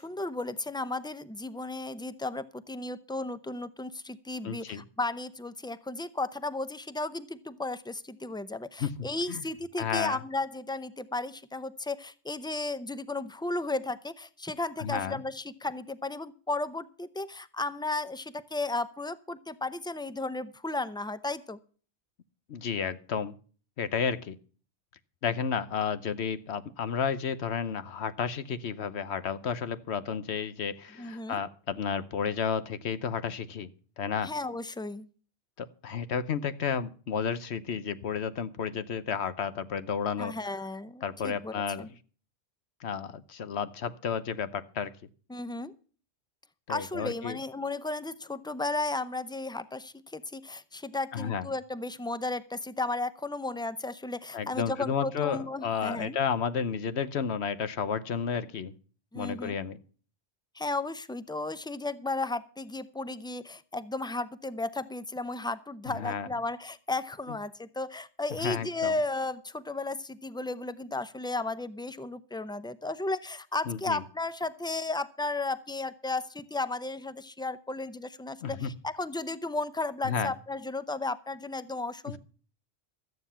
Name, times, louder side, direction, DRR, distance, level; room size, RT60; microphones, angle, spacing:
voice 1, 0.0-21.6 31.0-31.4 34.2-35.1 40.2-41.9 45.3-45.7 46.7-56.1 59.1-59.6 60.5-82.2, left 2 dB, 5° left, 14 dB, 0.4 m, -34 dB
voice 2, 4.4-4.8 8.8-9.4 9.8-10.2 14.8-15.2 22.5-23.3 23.8-24.4 25.2-33.7 34.0-34.3 35.6-40.3 41.0-41.9 42.8-44.9 46.7-47.4 51.1-51.5 54.3-58.7 59.1-59.8 65.9-66.3 68.4-69.0 73.7-74.0 78.4-78.7 80.0-80.3, left 7 dB, 70° left, 13 dB, 1.1 m, -32 dB
13.5 x 9.6 x 5.6 m, 0.41 s
omnidirectional pair, 1.2 m